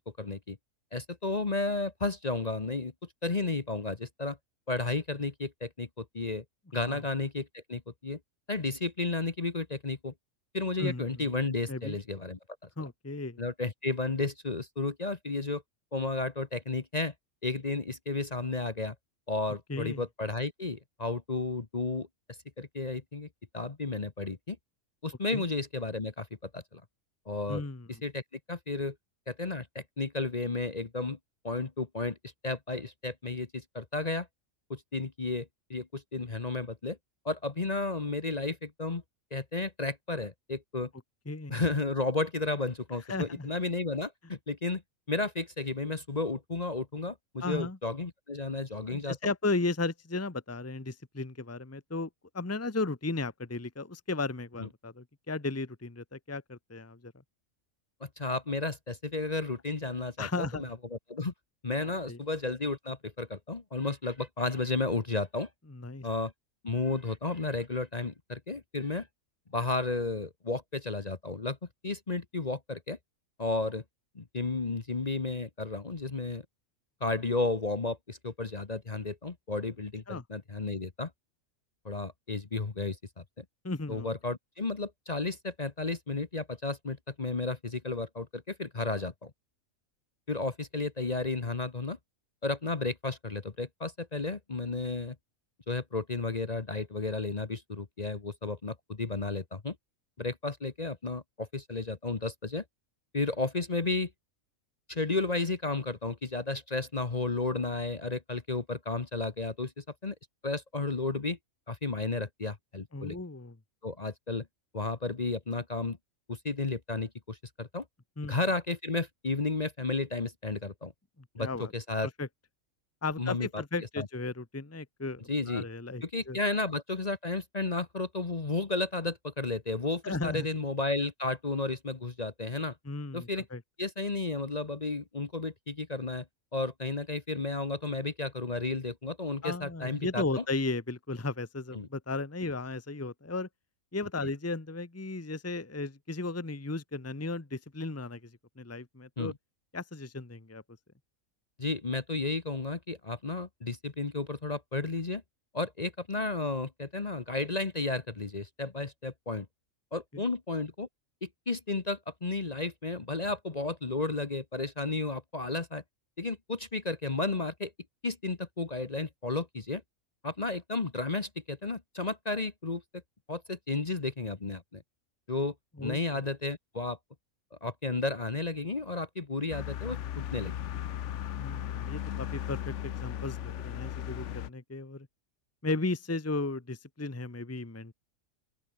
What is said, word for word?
को करने की। ऐसे तो मैं फँस जाऊँगा, नहीं कुछ कर ही नहीं पाऊँगा। जिस तरह पढ़ाई करने की एक टेक्निक होती है, गाना हाँ। गाने की एक टेक्निक होती है, शायद डिसिप्लिन लाने की भी कोई टेक्निक हो। फिर मुझे हुँ, ये हुँ, ट्वेंटी हुँ। One days maybe. चैलेंज के बारे में पता चला। ओके। मतलब ट्वेंटी वन डेज़ शु शुरू किया और फिर ये जो पोमोगाटो टेक्निक है, एक दिन इसके भी सामने आ गया और ओके। थोड़ी बहुत पढ़ाई की, हाउ टू डू ऐसे करके आई थिंक एक किताब भी मैंने पढ़ी थी। उसमें ओके। मुझे इसके बारे में काफ़ी पता चला और हुँ। इसी टेक्निक का फिर कहते हैं ना टेक्निकल वे में एकदम point two point, step by step मैं ये चीज़ करता गया। कुछ दिन किए, फिर ये कुछ दिन महीनों में बदले और अभी ना मेरी लाइफ़ एकदम कहते हैं ट्रैक पर है। एक ओके। रोबोट की तरह बन चुका हूँ सच में, इतना भी नहीं बना लेकिन मेरा फिक्स है कि भई मैं सुबह उठूँगा उठूँगा, हाँ, मुझे हाँ। जॉगिंग करने जाना है, अ, जॉगिंग जाता जैसे हूँ। आप ये सारी चीज़ें ना बता रहे हैं डिसिप्लिन के बारे में, तो आपने ना जो रूटीन है आपका डेली का, उसके बारे में एक बार हुँ। बता दो कि क्या डेली रूटीन रहता है? क्या करते हैं आप ज़रा? अच्छा, आप मेरा स्पेसिफ़िक अगर रूटीन जानना चाहते हो तो मैं आपको बता दूँ, मैं ना बताइए। सुबह जल्दी उठना प्रेफ़र करता हूँ। ऑलमोस्ट लगभग पाँच बजे मैं उठ जाता हूँ। नाइस। अ, मुँह धोता हूँ अपना रेगुलर टाइम करके, फिर मैं बाहर वॉक पे चला जाता हूँ। लगभग तीस मिनट की वॉक करके और जिम जिम भी मैं कर रहा हूँ, जिसमें कार्डियो, वार्म अप इसके ऊपर ज़्यादा ध्यान देता हूँ। बॉडी बिल्डिंग पर अच्छा। इतना ध्यान नहीं देता। थोड़ा एज भी हो गया है इस हिसाब से। तो ओके। वर्कआउट जिम मतलब चालीस से पैंतालीस मिनट या पचास मिनट तक मैं मेरा फिज़िकल वर्कआउट करके फिर घर आ जाता हूँ। फिर ऑफ़िस के लिए तैयारी, नहाना-धोना और अपना ब्रेकफ़ास्ट कर लेता हूँ। ब्रेकफ़ास्ट से पहले मैंने जो है प्रोटीन वग़ैरह, डाइट वग़ैरह लेना भी शुरू किया है, वो सब अपना खुद ही बना लेता हूँ। ब्रेकफ़ास्ट लेके अपना ऑफ़िस चले जाता हूँ दस बजे। फिर ऑफ़िस में भी शेड्यूल वाइज़ ही काम करता हूँ कि ज़्यादा स्ट्रेस ना हो, लोड ना आए, अरे कल के ऊपर काम चला गया, तो इस हिसाब से ना स्ट्रेस और लोड भी काफ़ी मायने रखती है हेल्थ को लेके। ओह! तो आजकल वहाँ पर भी अपना काम उसी दिन निपटाने की कोशिश करता हूँ। घर हुँ, आके फिर मैं इवनिंग में फैमिली टाइम स्पेंड करता हूँ। क्या बच्चों बात के है, साथ, परफेक्ट। आप काफ़ी मम्मी-पापा के परफेक्ट साथ। जो है रूटीन ना एक जी, बता जी। रहे हैं लाइफ क्योंकि जो क्या है ना बच्चों के साथ टाइम स्पेंड ना करो तो वो वो गलत आदत पकड़ लेते हैं। वो फिर सारे दिन मोबाइल, कार्टून और इसमें घुस जाते हैं, है ना? तो हुँ, फिर परफेक्ट। ये सही नहीं है मतलब अभी उनको भी ठीक ही करना है और कहीं न कहीं फिर मैं आऊँगा तो मैं भी क्या करूँगा रील देखूँगा तो उनके साथ हाँ, टाइम ये तो बिताता हूँ। होता ही है बिल्कुल, आप ऐसे सब हुँ, बता रहे हैं ना ये हाँ, ऐसा ही होता है और ये बता जी। दीजिए अंत में कि जैसे अ, किसी को अगर न्यू यूज़ करना है, न्यू डिसिप्लिन बनाना है किसी को अपनी लाइफ में, तो हुँ। क्या सजेशन देंगे आप उसे? जी, मैं तो यही कहूँगा कि आप ना डिसिप्लिन के ऊपर थोड़ा पढ़ लीजिए और एक अपना अ, कहते हैं ना गाइडलाइन तैयार कर लीजिए स्टेप बाय स्टेप पॉइंट और ओके। उन पॉइंट को इक्कीस दिन तक अपनी लाइफ में भले आपको बहुत लोड लगे, परेशानी हो, आपको आलस आए, लेकिन कुछ भी करके मन मार के इक्कीस दिन तक वो गाइडलाइन फ़ॉलो कीजिए। आप ना एकदम ड्रामेस्टिक कहते हैं ना चमत्कारिक रूप से बहुत से चेंजेज़ देखेंगे अपने आप में। जो नई ओह! आदतें वो आप आपके अंदर आने लगेंगी और आपकी बुरी आदतें वो छूटने लगेंगी। हुँ, ये तो काफ़ी परफेक्ट एग्ज़ाम्पल्स लग रहे हैं चीज़ों को करने के और मे बी इससे जो डिसिप्लिन है मे बी मेंट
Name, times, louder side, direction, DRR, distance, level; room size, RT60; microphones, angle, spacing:
voice 1, 0.2-0.6 0.9-2.9 3.2-4.4 4.7-6.4 6.7-8.2 8.5-10.1 10.5-12.4 12.8-12.9 13.4-15.6 15.9-17.1 17.4-18.9 19.3-22.1 22.6-23.3 23.5-24.6 25.0-26.8 27.3-27.6 27.9-28.2 28.5-28.9 29.3-31.2 31.4-34.3 34.7-37.0 37.2-39.0 39.3-40.9 41.5-44.8 45.1-49.3 54.6-54.7 58.0-61.3 61.6-65.5 66.0-66.3 66.6-69.1 69.5-71.6 71.8-73.0 73.4-73.8 74.1-76.4 77.0-81.1 81.8-83.4 83.9-89.3 90.3-92.0 92.4-95.1 95.7-99.8 100.2-102.6 103.1-104.1 104.9-110.1 110.4-111.4 111.7-113.2 113.8-114.5 114.7-116.0 116.3-117.8 118.3-120.9 121.3-122.1 123.2-123.6 124.0-124.1 125.3-125.7 126.0-132.7 133.1-133.5 133.8-136.3 136.5-140.4 141.7-141.9 149.2-149.3 151.6-155.2 155.5-159.5 159.9-160.9 161.2-165.8 166.2-167.7 168.0-169.8 170.2-173.0 173.3-174.8 175.3-175.5 175.8-177.0 177.6-180.5, left 3 dB, 30° left, 1.2 m, -33 dB
voice 2, 10.8-11.3 11.7-12.0 12.8-13.4 19.7-20.0 25.3-25.4 27.5-27.9 41.3-41.5 43.1-43.5 47.4-47.8 48.9-52.1 52.3-57.1 60.2-60.7 62.1-62.2 65.7-66.1 80.1-80.2 83.6-84.1 112.9-113.5 118.2-118.4 121.4-121.7 122.0-122.3 123.0-125.2 125.5-126.4 130.0-130.5 132.9-133.6 139.4-143.5 143.9-148.3 148.6-149.3 149.7-150.6 175.8-176.2 181.4-185.1 185.6-187.9, left 3 dB, 10° left, 1.1 m, -35 dB
Tractor And Topper Compressed, 179.5-184.5, left 11 dB, 65° left, 1.0 m, -36 dB
open air
omnidirectional pair, 1.4 m